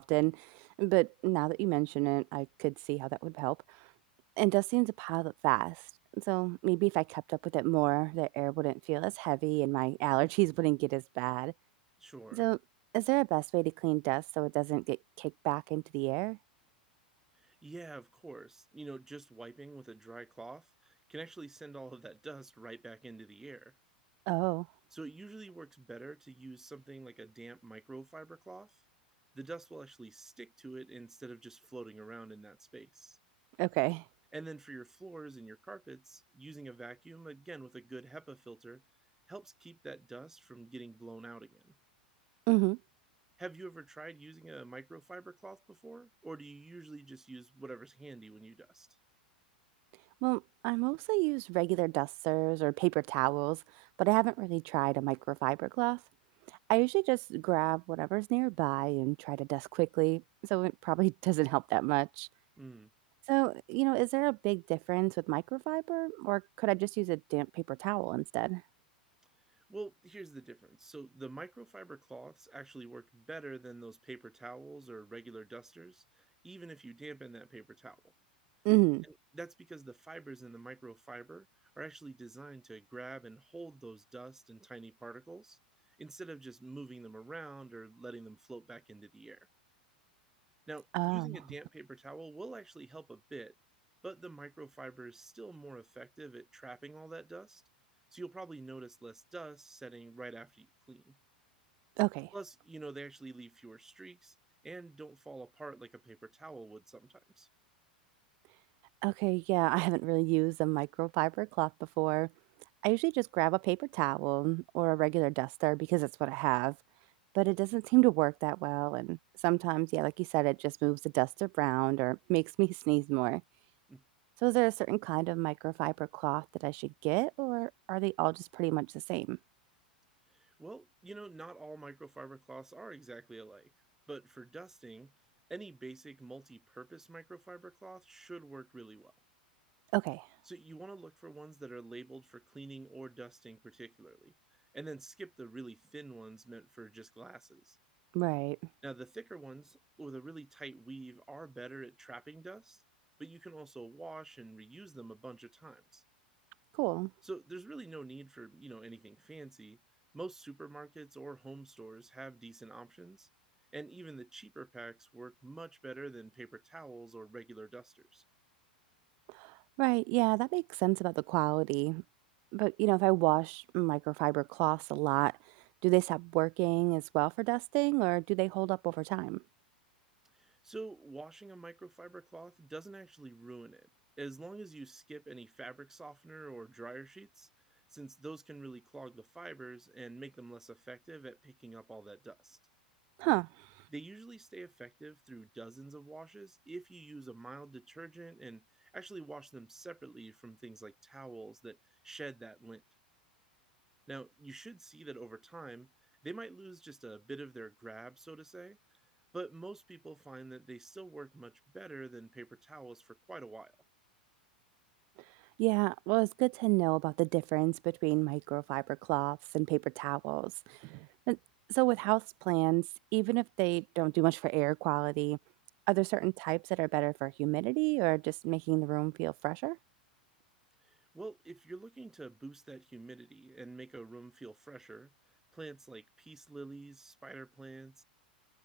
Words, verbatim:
often, but now that you mention it, I could see how that would help. And dust seems to pile up fast. So maybe if I kept up with it more, the air wouldn't feel as heavy and my allergies wouldn't get as bad. Sure. So, is there a best way to clean dust so it doesn't get kicked back into the air? Yeah, of course. You know, just wiping with a dry cloth can actually send all of that dust right back into the air. Oh, So it usually works better to use something like a damp microfiber cloth. The dust will actually stick to it instead of just floating around in that space. okay. And then for your floors and your carpets, using a vacuum, again with a good HEPA filter, helps keep that dust from getting blown out again. Mm-hmm. Have you ever tried using a microfiber cloth before? Or do you usually just use whatever's handy when you dust? Well, I mostly use regular dusters or paper towels, but I haven't really tried a microfiber cloth. I usually just grab whatever's nearby and try to dust quickly, so it probably doesn't help that much. Mm. So, you know, is there a big difference with microfiber, or could I just use a damp paper towel instead? Well, here's the difference. So, the microfiber cloths actually work better than those paper towels or regular dusters, even if you dampen that paper towel. Hmm. And that's because the fibers in the microfiber are actually designed to grab and hold those dust and tiny particles instead of just moving them around or letting them float back into the air. Now, using a Oh, damp paper towel will actually help a bit, but the microfiber is still more effective at trapping all that dust, so you'll probably notice less dust setting right after you clean. okay. Plus, you know, they actually leave fewer streaks and don't fall apart like a paper towel would sometimes. Okay, yeah, I haven't really used a microfiber cloth before. I usually just grab a paper towel or a regular duster because that's what I have, but it doesn't seem to work that well. And sometimes, yeah, like you said, it just moves the dust around or makes me sneeze more. So, is there a certain kind of microfiber cloth that I should get, or are they all just pretty much the same? Well, you know, not all microfiber cloths are exactly alike, but for dusting, any basic multi purpose microfiber cloth should work really well. Okay. So you want to look for ones that are labeled for cleaning or dusting particularly, and then skip the really thin ones meant for just glasses. Right. Now, the thicker ones with a really tight weave are better at trapping dust, but you can also wash and reuse them a bunch of times. Cool. So there's really no need for, you know, anything fancy. Most supermarkets or home stores have decent options, and even the cheaper packs work much better than paper towels or regular dusters. Right. Yeah, that makes sense about the quality. But, you know, if I wash microfiber cloths a lot, do they stop working as well for dusting or do they hold up over time? So, washing a microfiber cloth doesn't actually ruin it, as long as you skip any fabric softener or dryer sheets, since those can really clog the fibers and make them less effective at picking up all that dust. Huh. They usually stay effective through dozens of washes if you use a mild detergent and actually wash them separately from things like towels that shed that lint. Now, you should see that over time, they might lose just a bit of their grab, so to say, but most people find that they still work much better than paper towels for quite a while. Yeah, well, it's good to know about the difference between microfiber cloths and paper towels. And so, with house plants, even if they don't do much for air quality, are there certain types that are better for humidity or just making the room feel fresher? Well, if you're looking to boost that humidity and make a room feel fresher, plants like peace lilies, spider plants,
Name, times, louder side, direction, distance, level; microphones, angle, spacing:
voice 1, 0.0-3.9 4.4-11.5 12.3-12.6 12.9-16.4 24.3-24.7 33.6-34.1 42.5-42.8 50.2-56.0 56.5-62.3 63.3-68.6 78.6-79.0 90.9-91.4 102.0-102.3 109.0-112.3 112.8-116.8 117.3-123.4 124.4-129.4 139.9-140.3 148.1-148.6 156.7-157.1 169.3-172.0 172.5-179.4 193.2-193.9 215.2-221.4 221.7-225.4 225.9-229.8, right 31 dB, 40° right, 0.4 m, -30 dB
voice 2, 12.0-12.5 17.3-23.7 24.9-28.8 29.3-33.2 34.3-38.8 39.3-41.7 43.4-48.9 62.6-62.9 69.7-78.0 79.0-81.5 81.8-85.6 86.0-89.5 90.7-93.5 94.0-97.6 98.1-101.2 102.3-104.3 104.6-107.5 123.9-124.0 130.3-133.7 134.1-135.1 135.5-139.1 140.5-144.3 144.7-147.8 148.8-152.8 153.2-156.0 157.2-159.8 160.1-163.3 163.7-168.2 180.3-183.9 184.2-192.6 193.9-201.8 202.0-202.8 204.1-205.9 206.2-208.8 209.3-213.7 230.8-235.1 235.5-238.0, right 3 dB, 10° right, 7.6 m, -48 dB
figure-of-eight pair, 95°, 5 cm